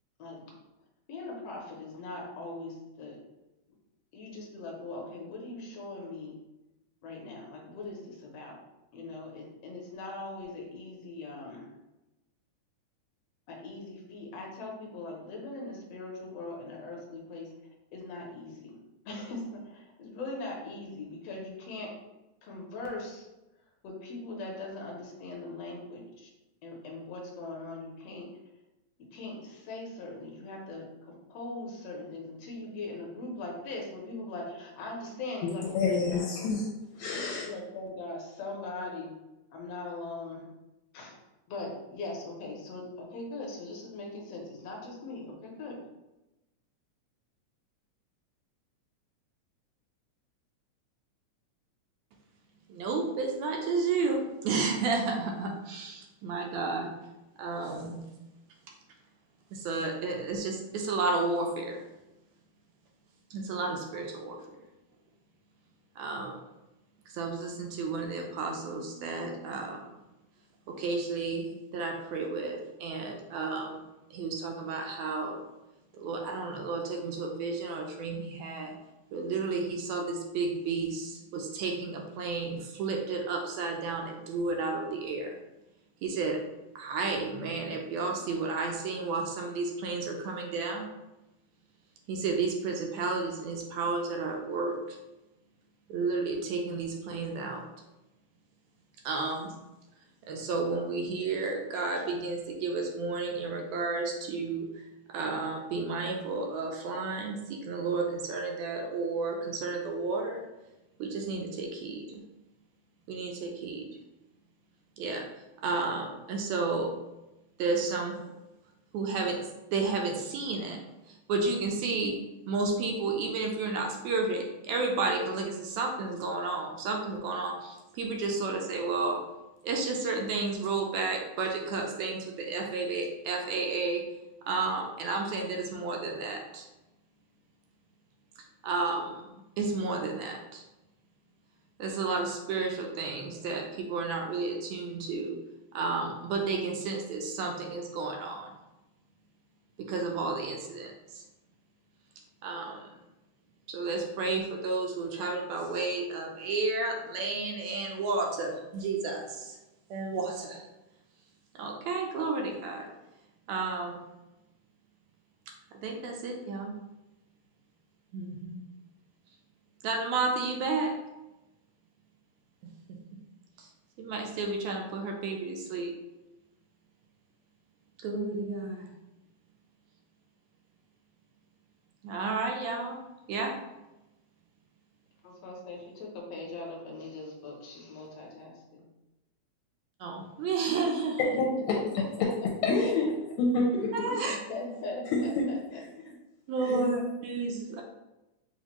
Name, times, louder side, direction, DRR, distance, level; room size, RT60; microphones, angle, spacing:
voice 1, 1.1-3.2 4.1-6.3 7.0-8.6 8.9-11.7 13.5-17.5 17.9-18.8 19.1-21.9 22.4-23.2 23.8-26.3 26.6-28.3 29.0-36.3 37.4-39.2 39.5-40.5 40.9-41.1 41.5-45.7 185.2-188.9 194.5-195.3, left 2 dB, 65° left, -1 dB, 1.7 m, -40 dB
voice 2, 35.4-37.5 191.4-191.8 192.6-193.1 193.4-194.2 195.1-196.2 196.6-196.9, left 3 dB, 80° left, -2 dB, 1.9 m, -29 dB
voice 3, 52.7-56.9 57.4-58.0 59.5-61.8 63.3-64.6 66.0-66.4 67.1-69.8 70.7-73.8 74.1-75.4 75.9-78.8 79.1-85.4 86.0-86.4 86.7-90.9 92.1-95.0 95.9-97.7 99.0-99.6 100.3-104.7 105.1-110.4 111.0-112.2 113.1-113.9 115.0-115.2 115.6-116.9 117.6-118.2 118.9-119.4 119.7-120.8 121.1-122.1 122.5-129.2 129.6-134.0 134.5-136.7 138.6-140.6 141.8-145.4 145.7-148.5 149.8-151.2 152.4-152.9 153.7-159.6 159.9-160.6 161.5-162.9 163.5-164.0 165.7-166.7 168.1-168.6 169.8-170.9 172.6-173.2 173.6-173.7 174.0-175.9 178.0-178.9 182.0-183.0 183.3-183.5 190.0-191.3 193.9-194.4 196.5-197.8, right 3 dB, 80° right, 2 dB, 1.7 m, -32 dB
5.8 x 2.3 x 2.9 m, 0.98 s
omnidirectional pair, 3.5 m